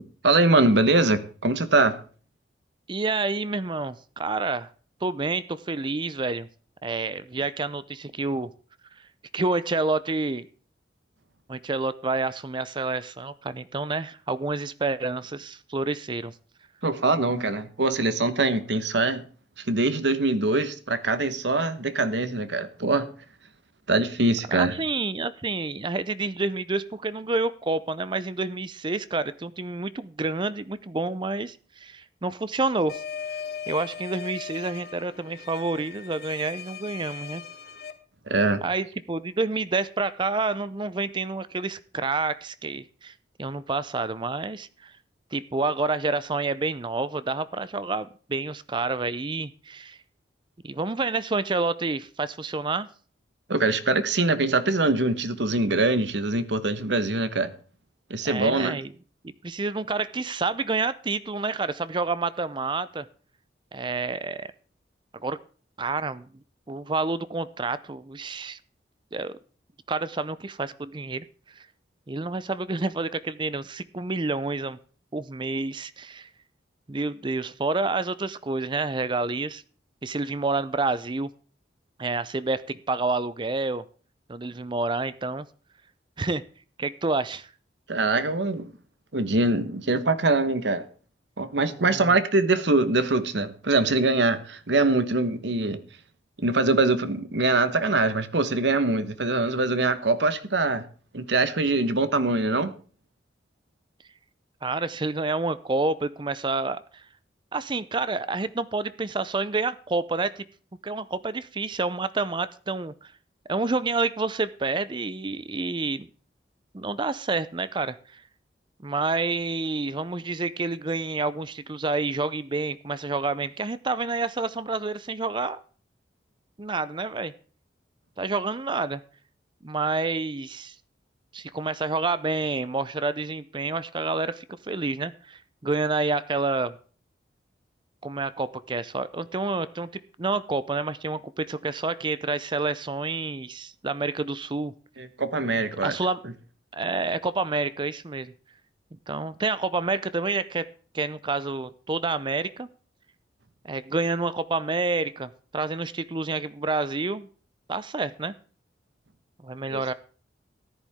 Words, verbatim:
Fala aí, mano, beleza? Como você tá? E aí, meu irmão? Cara, tô bem, tô feliz, velho. É, vi aqui a notícia que o que o Ancelotti, o Ancelotti vai assumir a seleção, cara. Então, né? Algumas esperanças floresceram. Pô, fala não, cara. Pô, a seleção tem, tem só. Acho que desde dois mil e dois pra cá tem só decadência, né, cara? Pô, tá difícil, cara. Assim, assim, a gente diz dois mil e dois porque não ganhou Copa, né? Mas em dois mil e seis, cara, tem um time muito grande, muito bom, mas não funcionou. Eu acho que em dois mil e seis a gente era também favoritos a ganhar e não ganhamos, né? É, Aí, tipo, de dois mil e dez pra cá, não, não vem tendo aqueles craques que tinham no passado, mas, tipo, agora a geração aí é bem nova, dava pra jogar bem os caras, velho. E, e vamos ver, né, se o Ancelotti faz funcionar. eu, cara, espero que sim, né? Porque a gente tá precisando de um títulozinho grande, um títulozinho importante no Brasil, né, cara? Ia ser É, bom, né? né? E, e precisa de um cara que sabe ganhar título, né, cara? Sabe jogar mata-mata. É... Agora, cara, o valor do contrato, ixi, é, o cara não sabe nem o que faz com o dinheiro. Ele não vai saber o que ele vai fazer com aquele dinheiro, não. cinco milhões ó, por mês. Meu Deus. Fora as outras coisas, né? As regalias. E se ele vir morar no Brasil, é, a C B F tem que pagar o aluguel onde ele vir morar, então. O que é que tu acha? Caraca, o, o dinheiro, dinheiro pra caramba, hein, cara. Mas, mas tomara que dê, dê fru- dê frutos, né? Por exemplo, se ele ganhar, ganhar muito e, não- e, e não fazer o Brasil ganhar nada, sacanagem. Mas, pô, se ele ganhar muito e fazer o Brasil ganhar a Copa, eu acho que tá, entre aspas, de, de bom tamanho, né, não? Cara, se ele ganhar uma Copa e começar. Assim, cara, a gente não pode pensar só em ganhar Copa, né? Tipo, porque uma Copa é difícil, é um mata-mata, então. É um joguinho ali que você perde e, e não dá certo, né, cara? Mas vamos dizer que ele ganhe alguns títulos aí, jogue bem, comece a jogar bem. Porque a gente tá vendo aí a seleção brasileira sem jogar nada, né, velho? Tá jogando nada. Mas se começar a jogar bem, mostrar desempenho, acho que a galera fica feliz, né? Ganhando aí aquela. Como é a Copa que é só. Tem uma, tem um tipo. Não a Copa, né? Mas tem uma competição que é só aqui entre as seleções da América do Sul. É Copa América, eu A Sul. acho. É, é Copa América, é isso mesmo. Então, tem a Copa América também, né, que é, que é no caso toda a América, é, ganhando uma Copa América, trazendo os títulos aqui pro Brasil, tá certo, né? Vai melhorar.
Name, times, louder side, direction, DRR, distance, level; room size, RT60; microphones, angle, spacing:
voice 1, 0.2-2.0 16.8-19.2 19.7-23.1 23.9-24.7 38.3-38.6 53.5-57.5 58.1-58.8 87.9-88.7 89.1-90.8 91.4-95.8 96.4-100.8 101.1-102.7 145.0-146.0 159.7-159.8, right 2 dB, 80° right, 12 dB, 1.2 m, -23 dB
voice 2, 2.9-4.7 5.0-6.5 6.8-8.5 9.3-10.5 11.5-16.3 24.5-33.0 33.7-37.4 38.6-43.1 43.4-44.9 45.3-50.0 50.6-52.9 58.2-58.9 59.2-63.1 63.7-64.5 65.2-65.4 65.8-66.3 66.7-68.6 69.1-69.4 69.9-71.2 71.6-71.7 72.1-74.8 75.1-76.3 76.9-79.6 80.0-81.3 82.0-83.8 84.3-85.5 86.2-86.4 86.8-87.5 91.8-92.2 104.6-107.0 107.5-110.4 110.8-113.1 113.5-116.1 116.7-118.2 118.8-125.6 126.6-127.3 128.2-129.0 129.6-130.7 131.3-136.8 138.0-139.9 140.2-144.7 145.8-146.2 146.7-148.3 149.1-150.7 150.9-152.7 153.6-157.3 157.7-158.3 159.4-159.9, right 3 dB, 25° right, 16 dB, 0.5 m, -28 dB
sound 1, 32.9-37.9, left 7 dB, 60° left, 1.4 m, -38 dB
14.5 x 10.5 x 3.6 m, 0.40 s
head